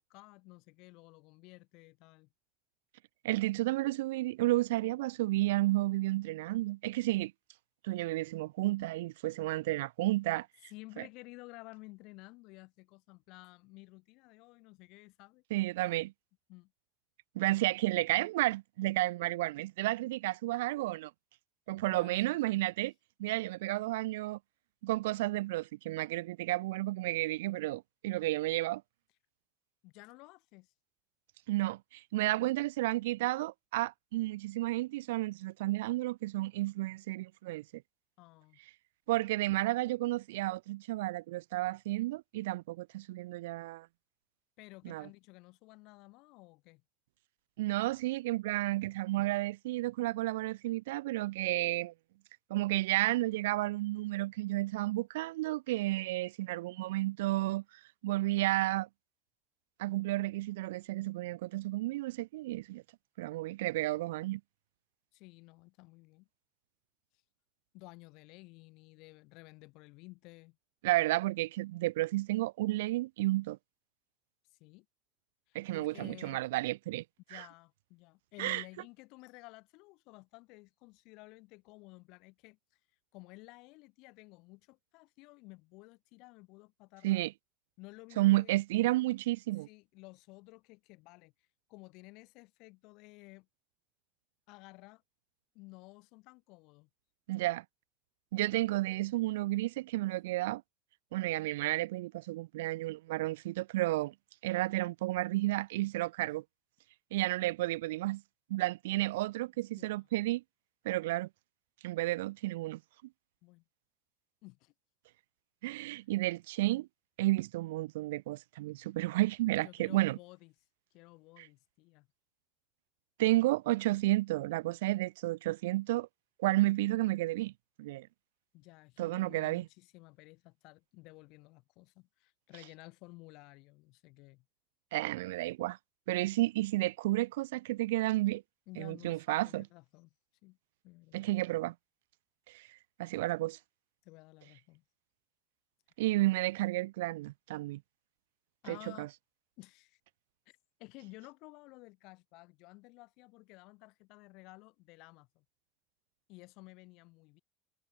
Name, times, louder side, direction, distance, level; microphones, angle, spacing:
voice 1, 0.0-2.3 10.7-15.4 16.5-16.7 21.9-22.4 29.8-30.7 32.2-32.3 38.2-38.6 44.6-46.8 65.1-66.3 67.7-70.6 74.5-74.9 75.5-76.4 77.3-82.8 83.1-87.2 87.8-88.5 89.7-93.5 94.5-95.0 95.5-96.9 109.8-110.1 113.4-113.6 114.4-114.7 119.6-120.5 120.9-122.1 128.5-134.4 138.7-140.1 140.4-140.6 140.8-141.2 144.0-144.8 148.6-149.1 149.6-150.0 150.5-155.4 156.3-157.4, left 25 dB, 65° left, 5.9 m, -54 dB
voice 2, 3.2-7.3 7.8-10.5 15.5-16.1 17.4-21.1 21.7-22.9 23.2-24.4 24.8-28.8 31.5-37.8 39.1-43.9 44.8-45.1 47.6-51.9 52.5-57.6 58.0-58.9 59.8-62.8 63.2-64.4 70.8-73.6 75.5-77.0 77.3-77.4 78.4-78.6 87.0-87.3 88.2-89.7 97.3-97.6 98.3-100.6 101.1-104.1 104.4-106.4 107.1-108.2 108.5-110.4 110.8-111.3 111.8-112.8 115.6-116.9 117.2-120.2 121.4-121.5 123.2-126.1 126.4-127.5 127.8-128.1 129.0-129.6 134.9-135.8 136.1-138.4 138.8-139.7 141.1-141.7 142.5-142.7 143.0-143.6 146.0-147.8 148.7-149.1, right 18 dB, 75° right, 0.5 m, -32 dB
hypercardioid pair, 70°, 0 cm